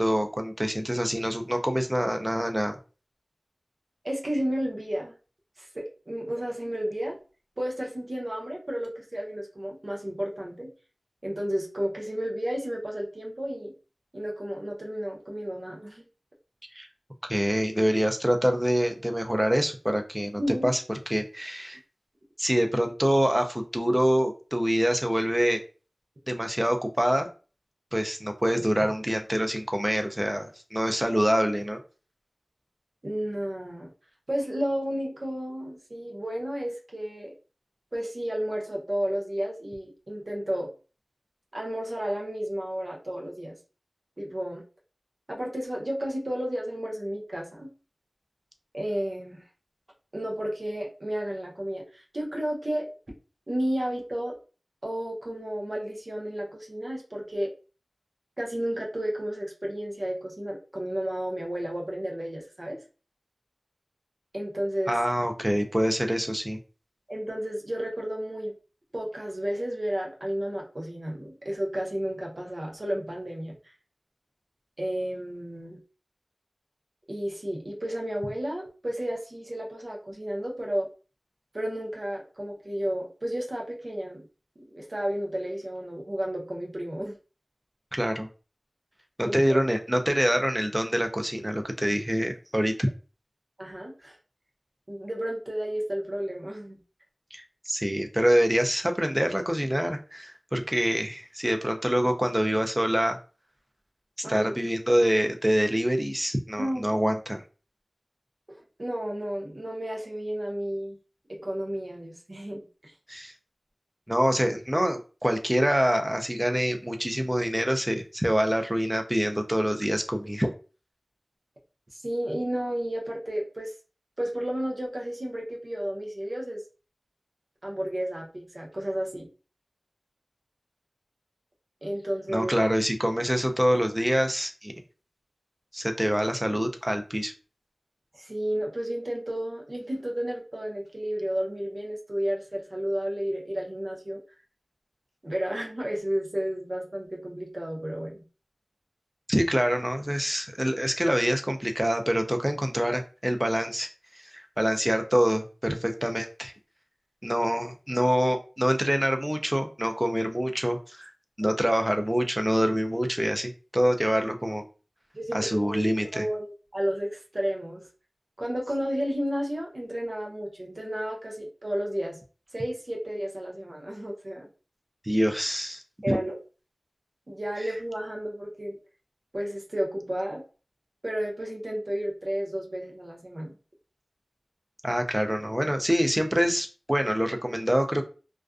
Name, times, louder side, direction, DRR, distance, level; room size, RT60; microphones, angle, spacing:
voice 1, 0.0-2.8 16.7-16.9 17.3-20.8 21.1-21.8 22.4-25.6 26.3-27.3 27.9-31.8 64.9-66.6 87.9-88.3 89.2-92.9 97.3-103.2 104.3-107.4 113.1-113.3 114.1-120.5 132.3-134.7 135.7-137.3 149.3-153.9 154.3-156.5 157.2-161.1 161.4-164.6 165.3-166.3 175.1-176.2 184.8-188.0, equal, 15° right, 5 dB, 0.4 m, -25 dB
voice 2, 4.0-5.1 5.6-7.2 7.6-10.7 11.2-13.7 14.1-16.0 20.4-20.7 28.8-28.9 33.0-33.9 34.3-37.3 37.9-40.7 41.5-43.6 44.2-44.6 45.3-47.7 48.7-49.4 50.1-52.9 53.5-54.4 54.8-57.5 58.4-62.8 64.3-65.0 67.1-68.5 68.9-73.7 74.8-75.8 77.1-80.9 81.5-84.2 84.7-87.2 89.2-89.6 93.6-94.2 94.9-96.8 104.2-104.6 106.6-106.9 108.5-111.0 111.3-112.9 121.9-123.7 124.2-126.6 127.6-129.3 131.8-132.5 138.1-144.2 145.2-148.2 161.4-161.5 165.1-167.9 168.4-172.2 172.5-174.5 176.0-176.4 177.3-178.8 179.3-180.4 181.0-183.5, equal, 65° right, -1 dB, 0.6 m, -32 dB
2.4 x 2.2 x 2.4 m, 0.35 s
wide cardioid pair, 45°, 0 cm